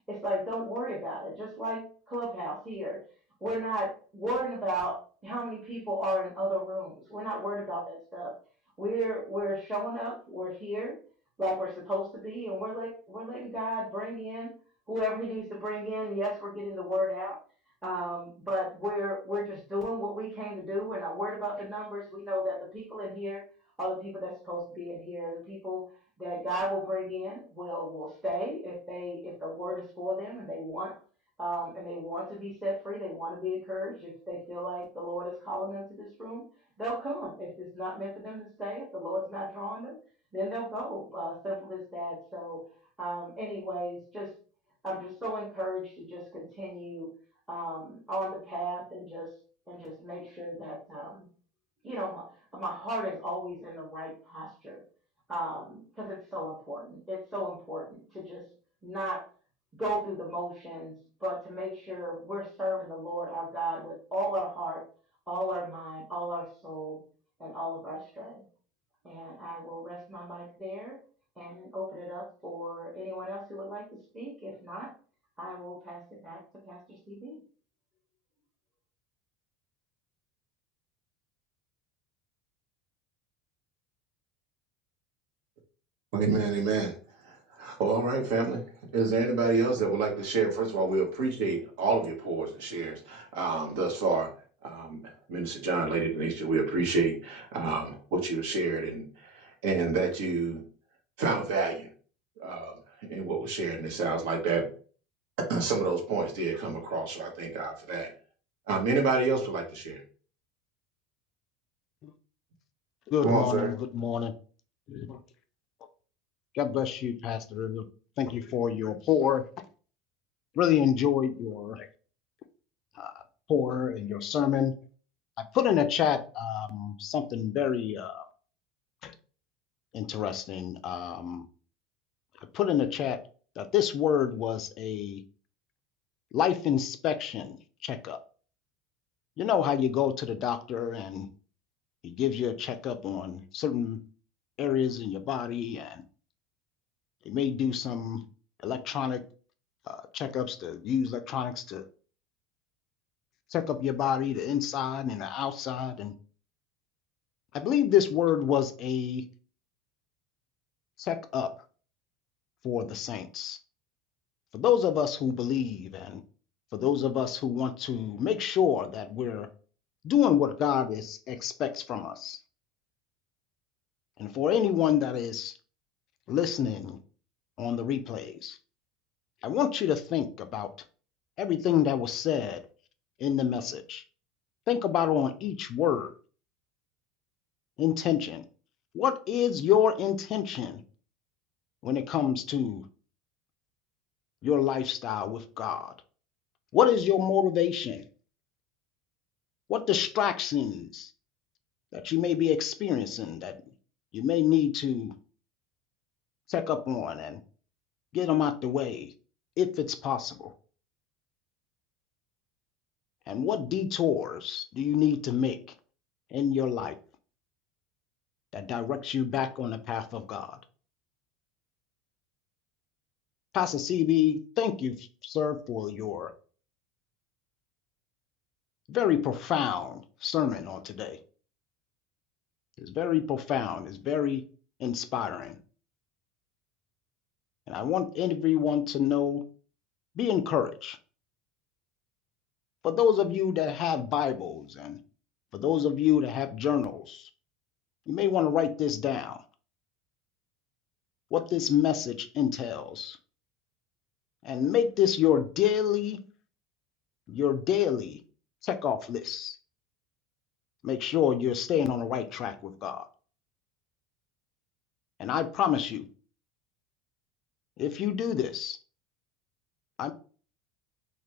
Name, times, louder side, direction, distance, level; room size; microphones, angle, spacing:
voice 1, 0.1-3.0 3.4-8.4 8.8-11.0 11.4-14.5 14.9-17.4 17.8-23.5 23.8-25.9 26.2-31.0 31.4-36.5 36.8-40.0 40.3-42.7 43.0-44.3 44.8-47.2 47.5-49.4 49.7-51.3 51.8-54.8 55.3-58.5 58.8-59.3 59.7-64.9 65.3-67.0 67.4-68.5 69.0-71.0 71.4-74.9 75.4-77.4, equal, 10° right, 0.9 m, -35 dB
voice 2, 86.1-86.9 87.2-88.6 88.9-94.3 94.6-95.0 95.3-100.6 101.2-101.9 102.4-104.7 105.5-108.1 108.7-110.0 113.2-113.7, right 4 dB, 75° right, 1.0 m, -29 dB
voice 3, 113.1-114.3 114.9-115.2 116.5-117.8 118.2-119.4 120.6-121.9 123.0-123.1 123.5-124.8 125.4-128.3 129.0-129.1 129.9-131.4 132.5-133.2 133.6-135.2 136.3-137.6 137.8-138.2 139.4-141.3 142.0-144.0 144.6-146.0 147.3-148.2 148.6-149.2 149.9-151.8 153.5-156.1 157.5-159.3 161.0-161.5 162.6-163.6 164.5-166.2 166.7-169.5 170.0-172.4 174.2-175.5 176.3-177.0 177.6-178.6 179.4-180.7 181.4-182.6 183.2-184.0 184.7-186.1 187.8-188.4 188.9-190.8 191.8-192.8 194.4-195.9 196.7-198.0 199.7-201.1 201.9-203.5 204.1-205.1 206.5-207.4 208.1-209.1 209.6-210.5 213.3-215.6 216.3-216.9 218.5-220.6 223.5-226.3 228.9-231.2 232.8-234.5 234.8-235.6 237.7-239.4 240.2-241.0 242.8-245.0 245.5-247.3 248.1-249.4 251.3-253.2 254.4-256.2 257.3-258.2 258.6-259.6 260.8-263.1 265.2-266.0 267.8-268.8 270.0-270.1, left 9 dB, 40° left, 0.3 m, -28 dB
3.3 x 2.2 x 2.8 m
cardioid pair, 160°, 0 cm